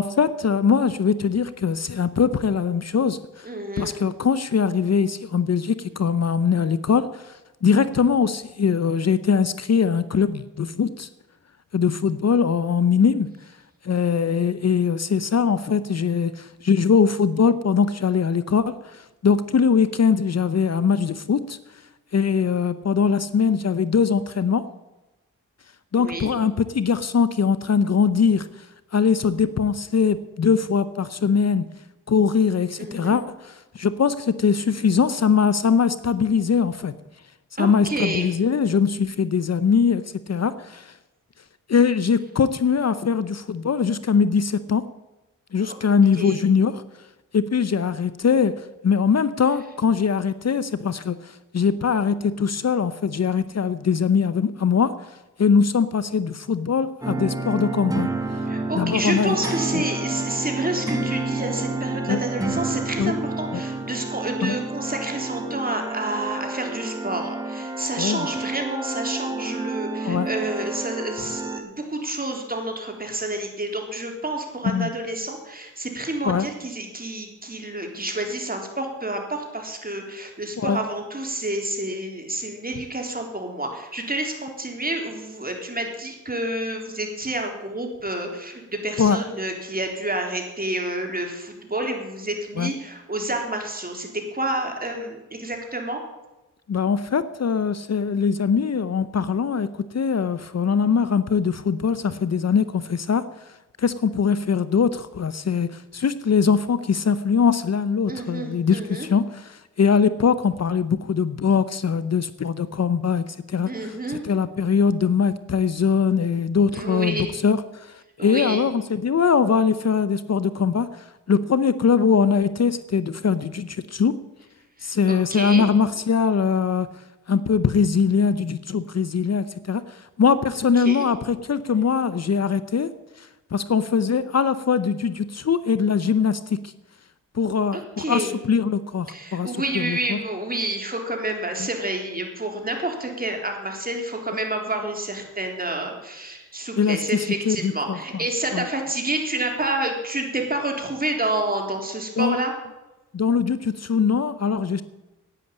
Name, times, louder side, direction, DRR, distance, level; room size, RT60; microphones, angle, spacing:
voice 1, 0.0-3.5 3.8-11.1 11.7-13.3 13.8-21.6 22.1-24.6 25.9-28.5 28.9-31.7 32.1-36.9 37.6-40.9 41.7-44.8 45.5-46.8 47.3-54.9 55.4-58.1 58.8-59.3 59.7-59.8 62.1-62.2 63.0-63.1 63.5-63.6 64.4-64.5 68.0-68.3 70.0-70.3 74.6-74.9 76.3-76.5 80.6-80.8 89.0-89.2 92.6-92.7 96.7-103.3 103.8-113.7 114.1-124.2 124.8-126.9 127.3-132.9 133.2-136.7 137.3-140.2 146.8-148.0 148.5-148.6 152.2-152.4 153.1-154.8, left 6 dB, 55° left, 15 dB, 0.7 m, -22 dB
voice 2, 3.4-4.0 25.9-26.3 32.8-33.2 37.6-38.3 45.6-45.8 46.1-46.4 58.4-96.0 108.1-109.1 113.7-114.2 116.7-117.3 118.2-118.7 124.8-125.6 130.8-131.1 137.7-138.4 139.1-152.5, right 1 dB, 30° right, 3 dB, 3.7 m, -29 dB
sound 1, 57.0-71.6, right 2 dB, 10° right, 2.1 m, -29 dB
11.0 x 9.3 x 8.7 m, 1.1 s
cardioid pair, 50°, 32 cm